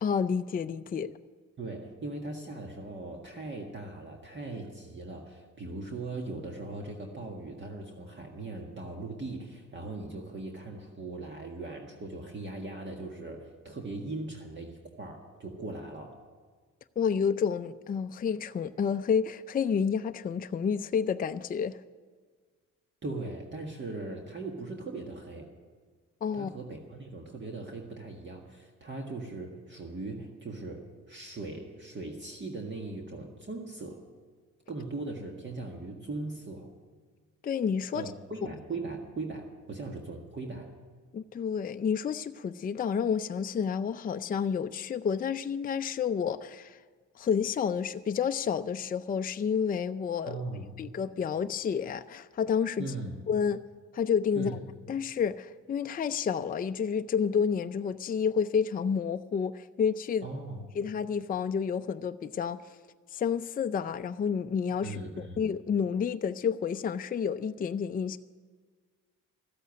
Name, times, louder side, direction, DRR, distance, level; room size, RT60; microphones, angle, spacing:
voice 1, 0.0-1.1 17.0-21.8 26.2-26.5 37.4-38.0 41.1-46.8 47.2-50.4 50.8-52.9 53.3-53.6 53.9-54.5 54.9-60.3 60.8-62.6 63.1-68.2, left 7 dB, 30° left, 9 dB, 0.5 m, -30 dB
voice 2, 1.6-16.2 23.0-25.5 26.3-34.0 34.7-36.7 37.9-40.7 50.3-50.7 52.8-53.2 54.3-54.6 60.2-60.7 64.8-65.4, right 2 dB, 40° right, 1 dB, 1.7 m, -39 dB
13.5 x 8.2 x 9.4 m, 1.5 s
cardioid pair, 90°, 30 cm